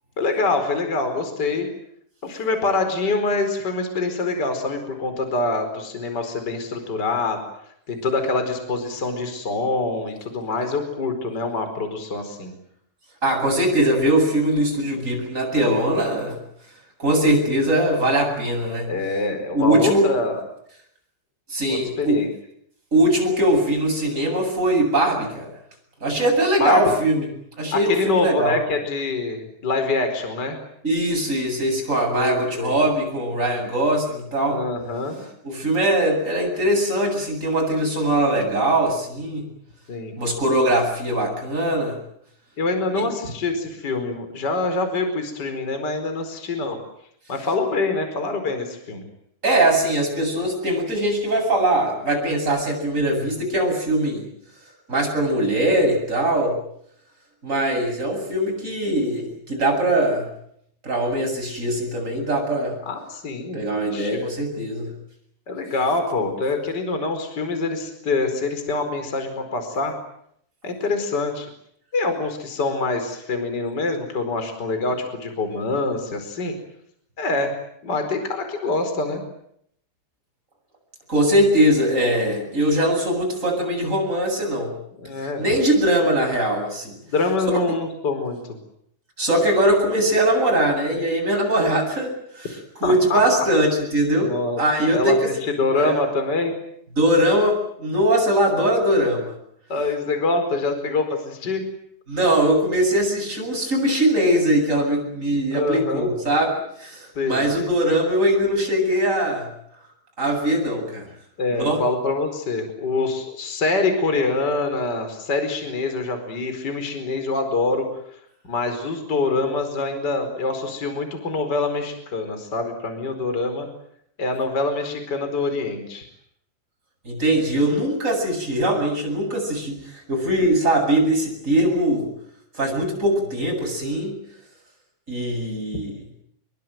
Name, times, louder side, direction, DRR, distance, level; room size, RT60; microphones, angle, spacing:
voice 1, 0.2-1.7 2.2-7.4 7.9-12.5 18.9-20.4 21.7-22.3 26.6-27.0 27.7-30.6 32.1-32.8 34.5-35.1 39.9-40.1 42.6-46.8 47.3-49.0 62.8-64.2 65.5-69.9 70.6-71.5 71.9-76.5 77.2-77.5 77.8-79.2 85.0-85.4 87.1-88.4 92.8-93.2 94.2-94.6 94.9-95.2 95.6-96.5 99.7-101.6 105.5-106.1 107.1-107.4 111.4-117.8 118.4-123.7 124.2-126.0, left 3 dB, 25° left, 8 dB, 4.8 m, -25 dB
voice 2, 13.2-16.4 17.0-18.9 19.5-20.1 21.5-22.2 22.9-25.5 26.0-27.3 27.6-28.6 30.8-34.6 35.4-39.5 40.2-42.0 42.9-43.1 49.4-54.3 54.9-56.6 57.4-60.3 60.8-62.8 63.5-64.9 81.1-84.7 85.2-87.0 87.5-87.6 89.2-92.5 92.8-95.3 95.8-96.0 97.0-99.3 102.1-109.5 110.2-111.1 111.5-111.8 127.0-132.1 132.5-134.2 135.1-135.9, right 1 dB, 15° right, 1 dB, 8.3 m, -21 dB
26.0 x 23.0 x 9.2 m, 0.71 s
omnidirectional pair, 5.2 m